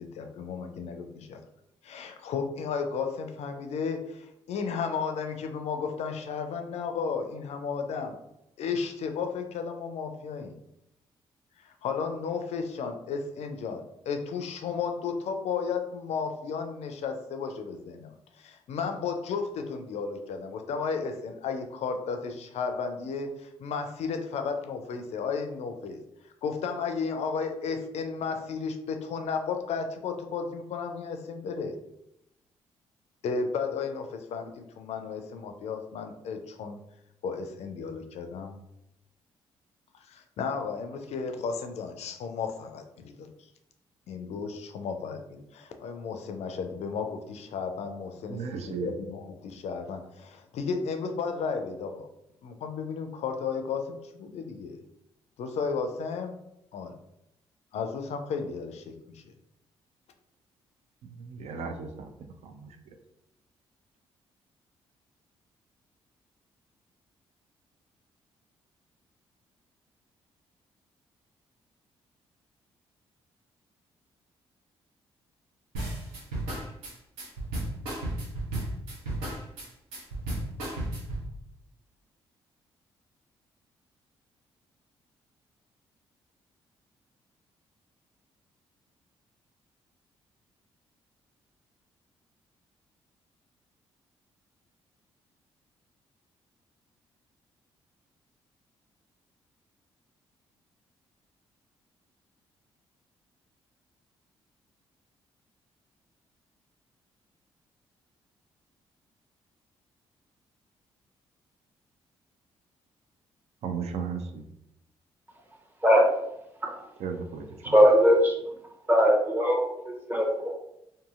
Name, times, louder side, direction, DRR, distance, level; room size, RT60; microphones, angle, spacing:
voice 1, 0.0-1.4 1.8-8.2 8.6-10.6 11.6-26.0 26.4-31.7 33.2-36.8 37.2-38.6 40.1-43.3 44.1-52.1 52.4-54.8 55.4-56.4 56.7-56.9 57.7-59.3, left 5 dB, 55° left, 6 dB, 0.4 m, -33 dB
voice 2, 48.3-48.9 61.3-62.3 113.6-114.2 117.0-117.7, right 6 dB, 55° right, 6 dB, 0.4 m, -34 dB
sound 1, 75.7-81.3, right 1 dB, 80° right, 0.7 m, -33 dB
voice 3, 117.6-118.3 118.9-120.5, equal, 15° right, 1 dB, 0.7 m, -21 dB
2.7 x 2.6 x 2.4 m, 0.84 s
hypercardioid pair, 40°, 13 cm